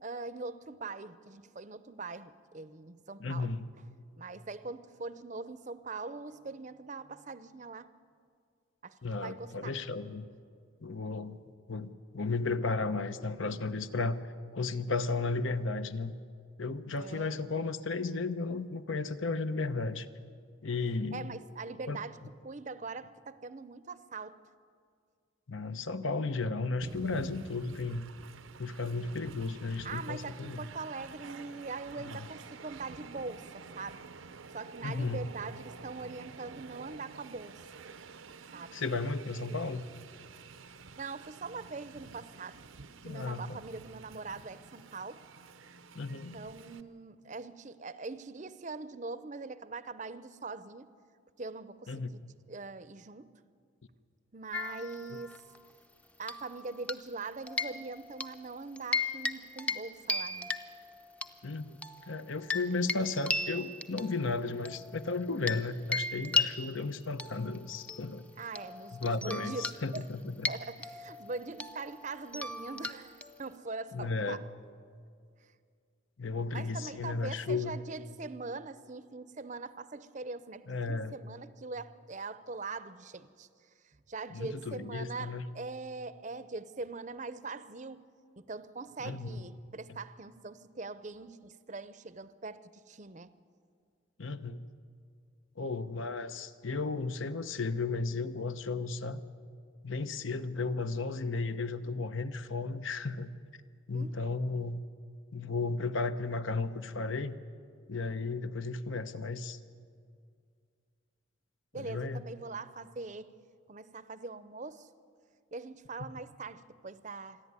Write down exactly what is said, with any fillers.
uh, em outro bairro, que a gente foi em outro bairro, em São Paulo. Uhum. Mas aí quando tu for de novo em São Paulo, experimenta dar uma passadinha lá. Acho que tu ah, vai gostar. Pode deixar. Vou, vou, vou me preparar mais na próxima vez para conseguir passar lá na Liberdade, né? Eu já fui é. lá em São Paulo umas três vezes, eu não, não conheço até hoje a Liberdade. E... É, mas a Liberdade tu cuida agora porque tá tendo muito assalto. Ah, São Paulo em geral, né? Acho que o Brasil todo tem, tem ficado muito perigoso, né? Ah, mas aqui em Porto Alegre aí eu ainda consigo andar de bolsa, sabe? Só que na uhum. Liberdade eles estão orientando não andar com a bolsa, sabe? Você vai muito pra São Paulo? Não, eu fui só uma vez ano passado. Que meu, ah, a família do meu namorado é de São Paulo. Uhum. Então, a gente, a gente iria esse ano de novo, mas ele vai acabar indo sozinho, porque eu não vou conseguir uhum. uh, ir junto. Mas a família dele é de lado, eles orientam a não andar com, com bolsa lá, né? Hum, é, eu fui mês passado, eu não vi nada demais, mas tava chovendo, né? Acho que aí a chuva deu uma espantada nos ah, é, nos ladrões. Os bandidos ficaram em casa dormindo, não foram assaltar. É. Deu uma preguiça. Mas também talvez seja dia de semana, assim, fim de semana faça diferença, né? Porque é. fim de semana aquilo é, é atolado de gente. Já dia Muito de semana né? é, é dia de semana é mais vazio, então tu consegue uhum. prestar atenção se tem alguém estranho chegando perto de ti, né? Uhum. Oh, mas eu não sei você, viu? Mas eu gosto de almoçar bem cedo, até umas onze e meia, eu já tô morrendo de fome. Então uhum. vou preparar aquele macarrão que eu te falei e aí depois a gente começa, mas beleza, eu também vou lá fazer começar a fazer o almoço e a gente fala mais tarde, depois da,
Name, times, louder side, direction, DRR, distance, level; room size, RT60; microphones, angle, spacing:
voice 1, 0.0-3.5 4.2-7.9 8.8-9.8 17.0-17.7 21.1-22.2 22.4-24.4 29.8-34.0 34.5-37.6 38.5-38.8 41.0-42.6 43.0-45.2 46.1-50.9 51.4-52.2 52.5-53.4 54.3-55.4 56.2-60.5 68.4-70.1 70.5-74.4 75.4-75.5 76.5-88.1 88.4-93.3 103.9-104.3 111.7-113.3 113.7-114.9 115.5-117.4, right 3 dB, 35° right, 14 dB, 0.6 m, -42 dB
voice 2, 3.2-3.6 9.0-10.3 10.8-11.4 11.7-14.2 14.5-16.1 16.6-20.1 20.6-21.3 21.9-22.0 25.5-28.1 28.6-30.6 34.8-35.3 38.7-39.9 43.0-43.6 45.9-46.4 51.9-52.1 61.4-61.8 62.1-68.2 68.9-70.5 73.9-74.4 76.2-77.8 80.7-81.2 84.3-85.4 89.0-89.5 94.2-94.6 95.6-99.2 99.8-103.3 103.9-104.8 105.3-107.4 107.9-109.6 111.7-112.2, left 3 dB, 75° left, 11 dB, 0.9 m, -34 dB
Train, 26.8-46.8, right 4 dB, 80° right, 0.8 m, -49 dB
sound 1, 54.5-55.6 56.2-57.2 57.5-58.4 58.8-59.3 59.6-59.8 60.1-61.3 61.8-65.7 65.9-73.6, left 3 dB, 5° left, 0.6 m, -36 dB
27.5 x 11.0 x 9.6 m, 2.2 s
head